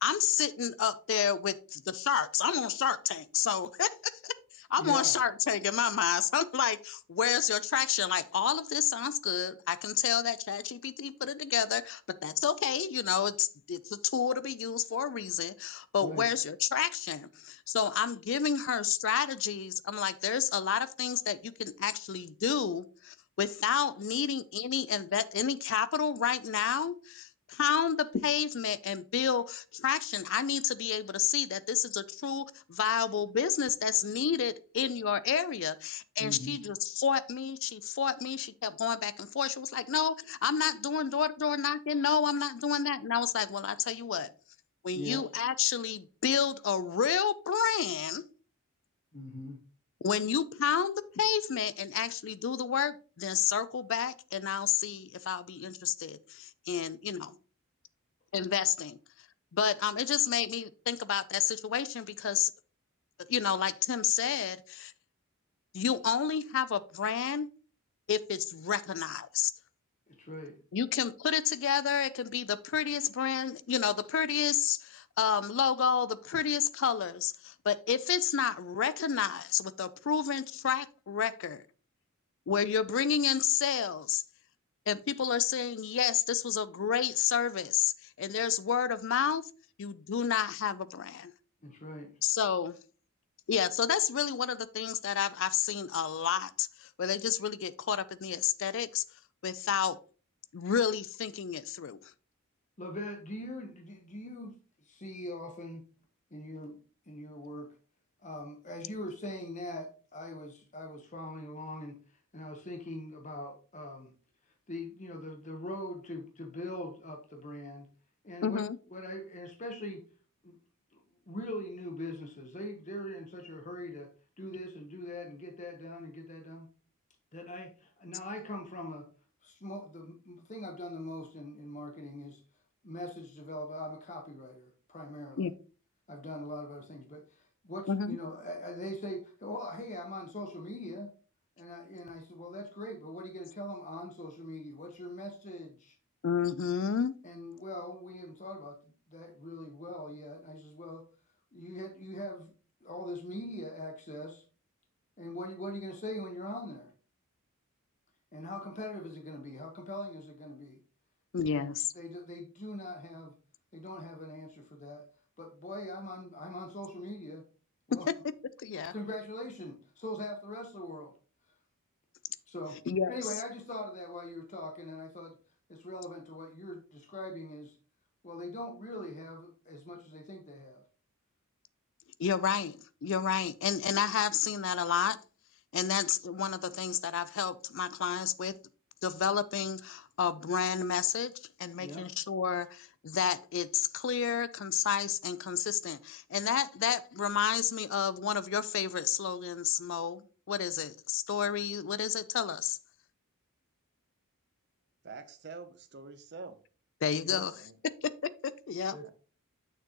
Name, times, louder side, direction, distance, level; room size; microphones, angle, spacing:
voice 1, 0.0-44.3 44.8-48.2 50.0-57.4 58.3-59.0 59.5-62.5 63.3-64.9 65.7-67.5 68.1-69.5 70.7-81.6 82.5-84.2 84.9-87.9 88.2-89.5 89.8-91.3 92.2-92.8 93.5-99.0 99.4-100.0 100.5-102.0 118.4-118.8 135.4-135.5 137.9-138.2 146.2-147.1 161.3-161.9 168.1-168.3 168.6-168.9 172.9-173.1 182.2-185.2 185.7-188.5 189.0-191.3 191.6-202.8 207.0-207.5 208.0-209.0, left 8 dB, 60° left, 0.4 m, -30 dB
voice 2, 4.8-5.1 16.0-16.3 36.2-36.6 44.9-45.2 49.1-49.6 70.1-70.6 91.6-92.1 102.8-104.5 104.8-105.8 106.3-106.8 107.1-107.7 108.2-112.0 112.3-114.1 114.7-117.9 118.2-118.6 118.9-120.0 120.4-120.6 120.9-121.0 121.3-124.1 124.4-126.7 127.3-129.1 129.4-132.4 132.8-135.5 136.1-141.1 141.6-146.0 147.2-151.0 151.5-152.5 152.8-154.4 155.2-156.9 158.3-160.8 161.5-163.3 163.7-165.0 165.4-167.4 167.9-168.1 168.9-171.1 172.5-172.8 173.1-175.3 175.7-177.7 178.2-180.8 191.7-192.0 207.2-207.5 208.9-209.1, left 1 dB, 35° left, 1.0 m, -42 dB
voice 3, 205.0-206.6 207.5-207.7 209.0-209.1, right 4 dB, 50° right, 0.7 m, -46 dB
6.7 x 6.5 x 2.9 m
head